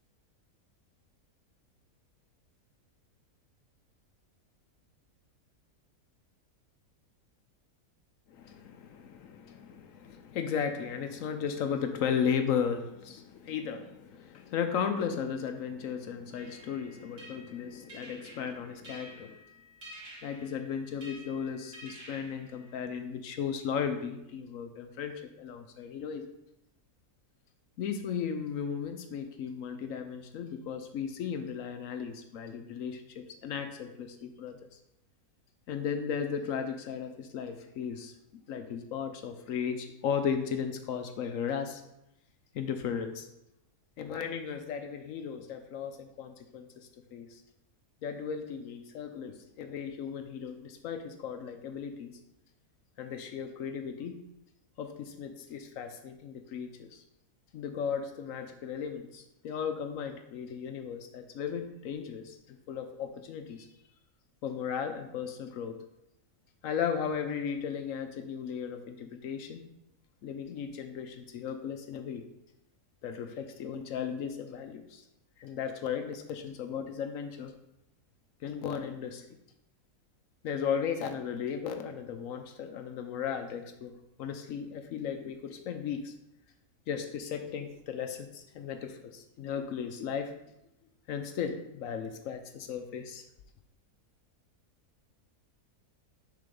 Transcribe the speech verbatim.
Exactly, and it's not just about the twelve labels either. There are countless other adventures and side stories about Hercules that expand on his character, like his adventure with Lawless, his friend and companion, which shows loyalty, teamwork, and friendship alongside heroism. These for him moments make him multidimensional because we see him rely on allies, value relationships, and act selflessly for others. And then there's the tragic side of his life. His like his bouts of rage or the incidents caused by harass interference, reminding us that even heroes have flaws and consequences to face. That duality makes Hercules a very human hero despite his godlike abilities, and the sheer creativity of the Smiths is fascinating. The creatures, the gods, the magical elements, they all combine to create a universe that's vivid, dangerous, and full of opportunities for morale and personal growth. I love how every retelling adds a new layer of interpretation, letting each generation see Hercules in a way that reflects their own challenges and values. And that's why discussions about his adventure can go on endlessly. There's always another labor, another monster, another morale to explore. Honestly, I feel like we could spend weeks just dissecting the lessons and metaphors in Hercules' life and still barely scratch the surface.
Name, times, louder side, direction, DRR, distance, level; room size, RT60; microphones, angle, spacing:
voice 1, 8.3-19.4 20.2-26.2 27.8-34.6 35.7-38.1 38.5-41.8 42.5-43.3 44.0-47.4 48.0-52.2 53.0-54.2 54.8-57.0 57.5-63.7 64.4-65.8 66.6-69.6 70.2-72.2 73.0-75.0 75.4-77.5 78.4-79.2 80.4-83.9 84.2-86.1 86.9-90.3 91.1-93.2, left 7 dB, 65° left, 7 dB, 0.9 m, -36 dB
sound 1, 16.3-23.0, equal, 75° right, 2.4 m, -51 dB
6.7 x 3.8 x 5.2 m, 0.86 s
omnidirectional pair, 1.6 m